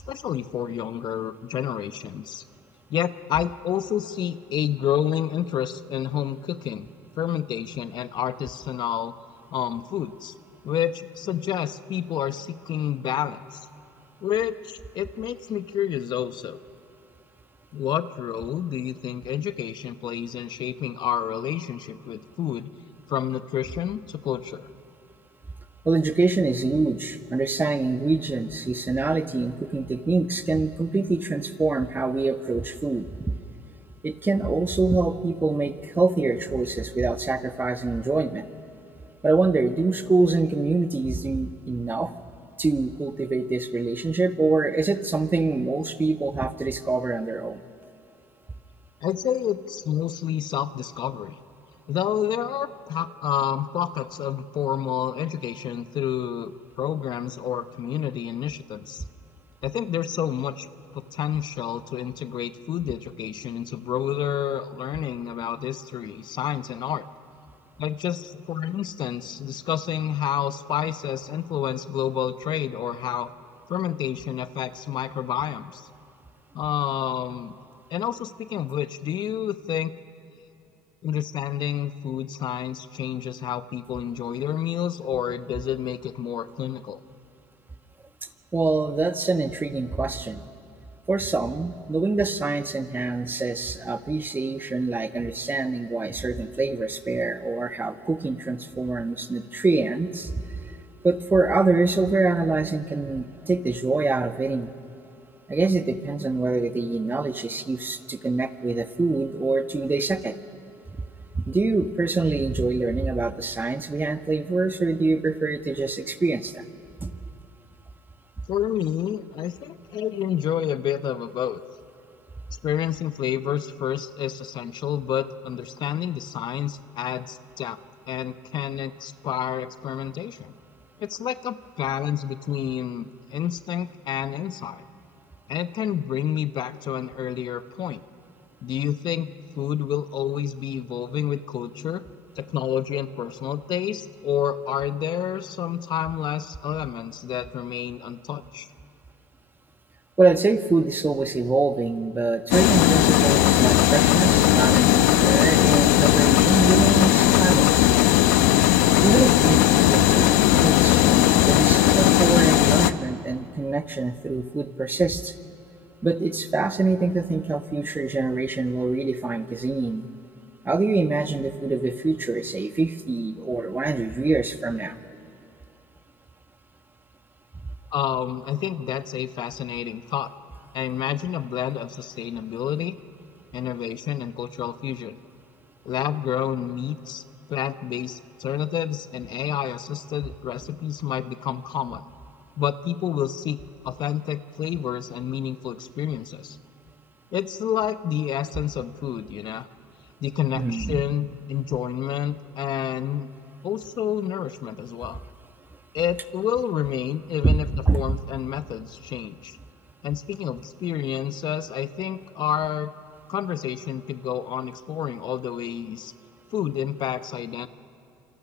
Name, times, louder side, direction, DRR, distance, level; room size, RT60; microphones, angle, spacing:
voice 1, 0.0-2.4 2.9-6.9 7.2-9.1 9.5-10.3 10.6-13.6 14.2-16.6 17.7-22.7 23.1-24.6 49.0-51.3 51.9-56.5 56.8-59.0 59.6-60.7 60.9-67.1 67.8-73.3 73.7-75.9 76.5-77.5 77.9-79.9 81.0-87.0 118.5-121.6 122.6-127.8 128.1-130.5 131.0-134.8 135.5-138.0 138.6-142.0 142.4-148.7 177.9-180.3 180.7-182.9 183.5-185.2 185.8-187.2 187.5-192.0 192.6-196.6 197.3-199.7 200.2-203.3 203.6-205.2 205.9-209.6 210.0-212.9 213.3-216.1 216.5-217.7, left 10 dB, 60° left, 13 dB, 0.9 m, -29 dB
voice 2, 25.8-33.1 34.0-38.5 39.2-42.1 42.6-47.6 88.5-90.4 91.1-100.6 101.0-104.7 105.5-110.3 111.3-116.6 117.0-117.1 150.2-157.9 159.0-165.3 166.0-170.1 170.6-175.0 200.6-201.0 207.4-207.5 207.9-208.0, right 3 dB, 20° right, 9 dB, 1.4 m, -25 dB
sound 1, 152.5-162.9, left 14 dB, 90° left, 0.8 m, -17 dB
28.0 x 25.5 x 6.2 m, 2.8 s
supercardioid pair, 70°, 9 cm